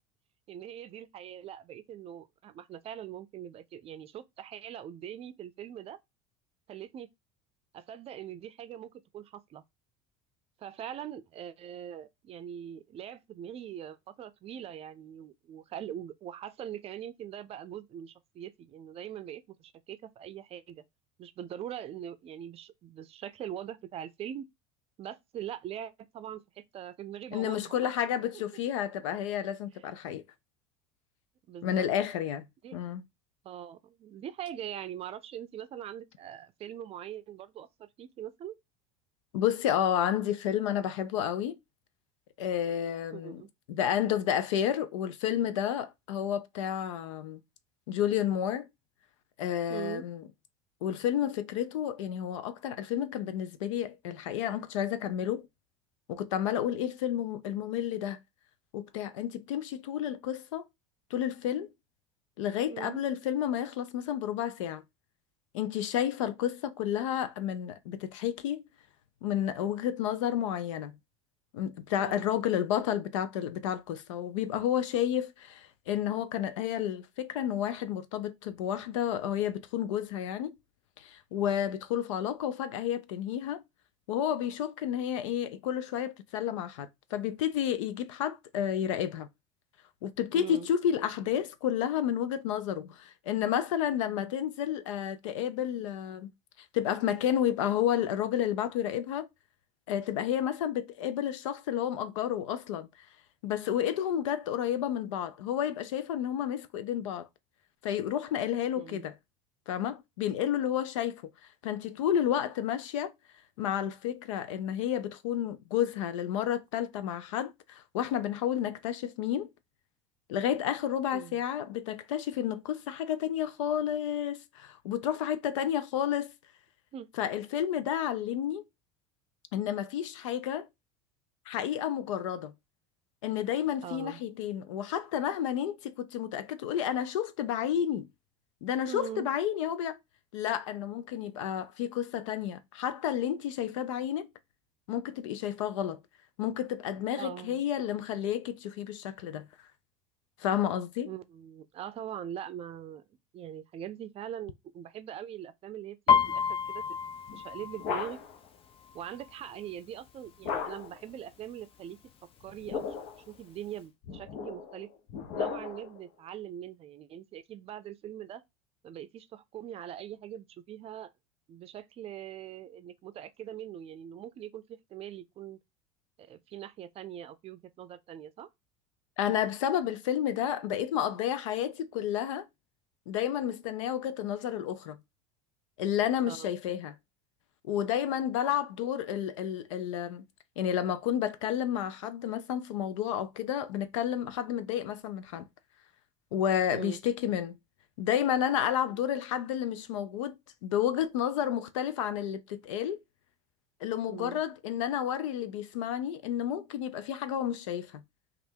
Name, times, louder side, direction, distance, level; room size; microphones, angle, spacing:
voice 1, 0.5-6.0 6.7-7.1 7.7-9.6 10.6-20.8 21.2-24.5 25.0-27.9 29.7-29.8 31.5-31.9 32.6-32.8 33.4-38.5 43.1-43.5 49.7-50.1 62.7-63.0 71.9-72.3 90.3-90.7 108.8-109.1 121.1-121.4 126.9-127.1 133.8-134.2 138.9-139.3 147.2-147.6 151.0-153.0 153.3-156.8 157.3-158.2 158.9-162.0 162.4-163.0 163.3-164.9 165.3-168.4 168.8-171.1 171.5-175.6 176.2-178.5 186.3-186.5 196.7-197.0 198.9-199.0 204.0-204.4, right 10 dB, 40° right, 0.5 m, -42 dB
voice 2, 27.3-30.2 31.6-32.5 32.7-33.0 39.3-41.6 42.4-43.4 43.7-47.4 47.9-48.7 49.4-50.2 50.8-55.5 56.1-58.2 58.7-60.7 61.1-61.7 62.4-64.8 65.5-68.6 69.2-70.9 71.5-80.6 81.0-83.6 84.1-89.3 90.0-96.3 96.7-99.3 99.9-102.9 103.4-107.3 107.8-109.1 109.7-111.2 111.6-113.1 113.6-119.5 120.3-126.3 127.2-128.6 129.5-130.7 131.5-132.5 133.2-138.1 138.6-140.0 140.3-144.3 144.9-146.0 146.4-149.5 150.4-151.1 179.2-182.5 183.1-185.0 185.8-186.9 187.6-190.2 190.6-195.5 196.3-197.6 198.0-200.4 200.6-203.0 203.8-208.0, left 10 dB, 85° left, 0.6 m, -31 dB
Piano, 156.1-159.7 160.1-160.5 160.8-161.5 162.1-162.2 162.4-163.4 163.8-163.9, left 6 dB, 35° left, 0.6 m, -30 dB
sound 1, 157.3-158.5 160.4-161.1 162.4-163.3 164.0-166.0, left 6 dB, 65° left, 1.0 m, -36 dB
3.2 x 2.5 x 4.4 m
supercardioid pair, 95°, 16 cm